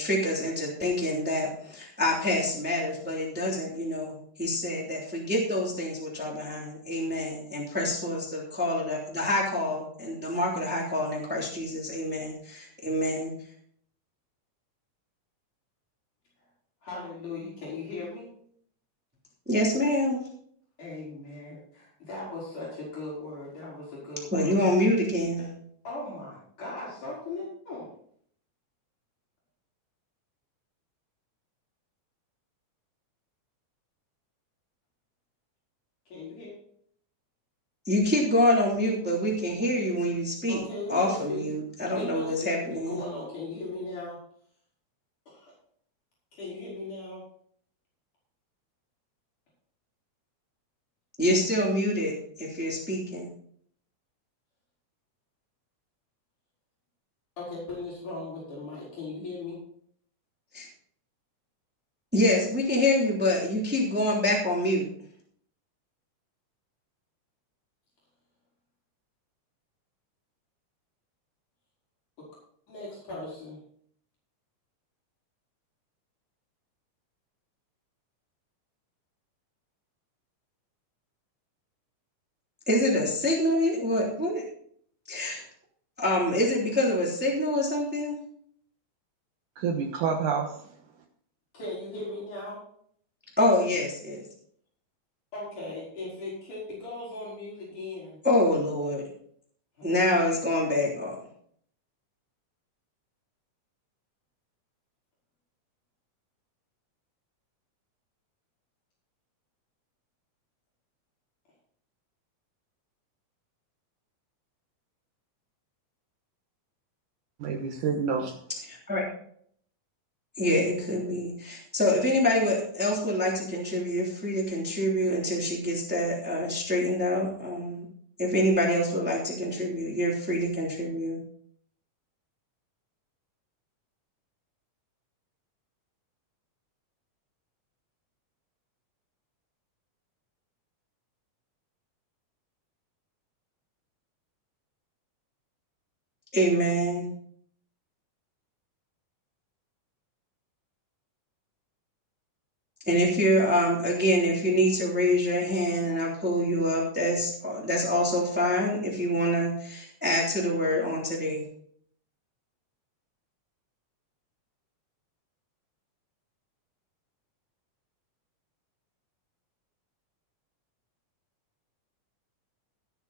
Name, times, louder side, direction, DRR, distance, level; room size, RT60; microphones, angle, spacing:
voice 1, 0.0-13.3 19.5-20.2 24.3-25.5 37.8-40.6 40.9-43.0 51.2-53.3 60.5-60.7 62.1-64.8 82.7-84.4 85.1-85.5 86.0-88.2 93.4-94.2 98.2-99.0 99.8-101.2 118.7-119.1 120.4-127.9 128.2-131.2 146.3-147.1 152.9-161.4, left 1 dB, 5° right, -3 dB, 2.8 m, -26 dB
voice 2, 16.8-18.3 20.8-24.6 25.8-27.9 36.1-36.5 40.5-41.5 42.0-44.2 45.3-45.5 46.4-47.2 57.4-59.6 72.2-72.3 72.7-73.6 91.5-92.6 95.3-98.2 99.8-99.9, left 2 dB, 75° left, -6 dB, 6.0 m, -38 dB
voice 3, 89.6-90.6 117.4-118.4, right 6 dB, 80° right, 0 dB, 2.8 m, -28 dB
18.0 x 7.1 x 4.2 m, 0.62 s
omnidirectional pair, 3.5 m